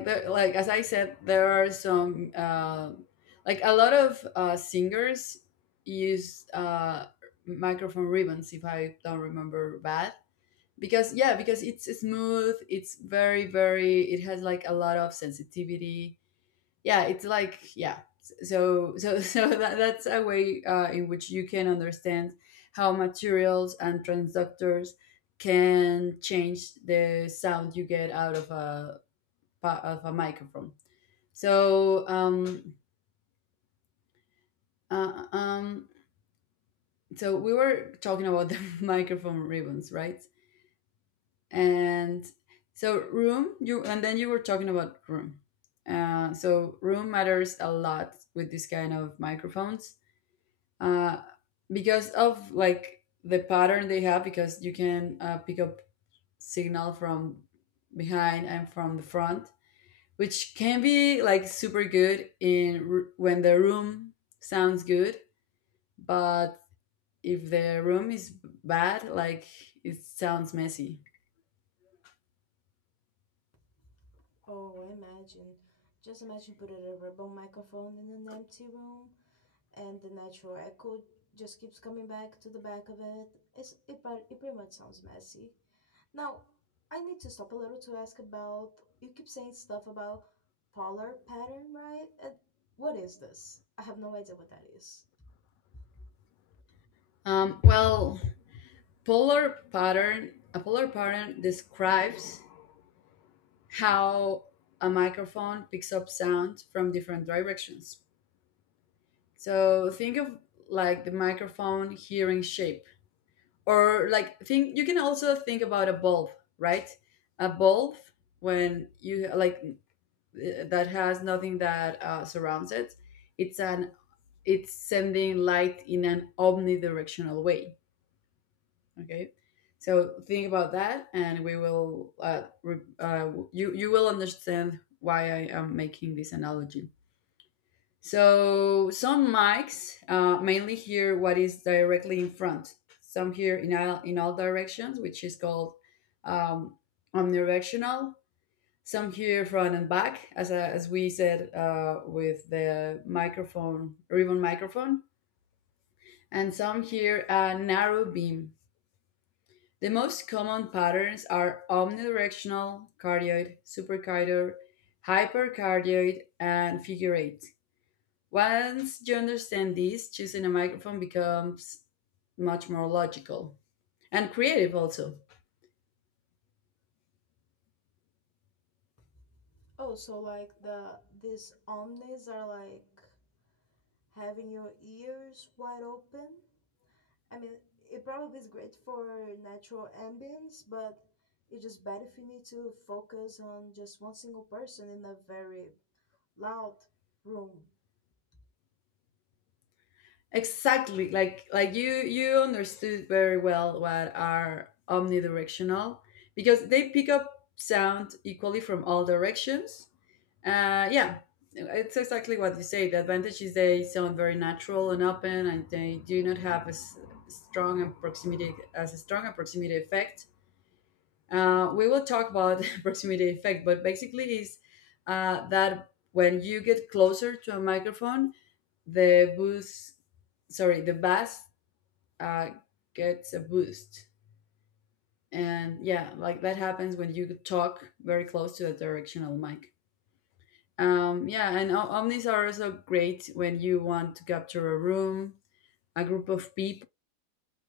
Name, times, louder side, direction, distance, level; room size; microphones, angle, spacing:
voice 1, 0.0-3.0 3.5-5.4 5.9-7.1 7.5-10.2 10.8-16.1 16.8-18.0 18.4-22.3 22.7-24.9 25.4-29.0 29.6-30.7 31.4-32.6 34.9-35.9 37.1-40.2 41.5-42.3 42.8-45.4 45.9-49.9 50.8-51.3 51.7-52.9 53.2-55.8 56.5-57.4 57.9-59.5 60.2-64.1 64.5-65.2 66.1-66.6 67.2-71.0 97.3-98.3 99.1-102.6 103.7-104.4 104.8-107.9 109.4-110.4 110.7-112.8 113.7-116.9 117.4-118.0 118.4-119.8 120.3-122.9 123.4-123.9 124.5-127.7 129.0-129.3 129.8-136.9 138.0-142.7 143.2-145.8 146.2-146.7 147.1-148.1 148.9-155.0 156.1-158.5 159.8-164.6 165.0-167.4 168.3-171.7 172.4-173.5 174.1-175.2 200.3-209.8 210.4-211.2 211.5-220.2 221.3-224.5 225.1-225.8 226.1-228.3 228.9-229.9 230.5-231.4 232.2-232.6 233.0-234.0 235.3-239.7 240.8-245.4 246.0-246.9, left 10 dB, 85° left, 1.2 m, -28 dB
voice 2, 74.5-75.7 76.0-79.4 79.8-85.5 85.9-86.5 86.9-90.3 90.7-92.4 92.8-95.0 179.8-183.1 184.1-186.5 187.3-191.1 191.5-195.8 196.4-196.8 197.2-197.7, left 1 dB, 10° left, 1.1 m, -43 dB
3.0 x 3.0 x 3.1 m
omnidirectional pair, 1.9 m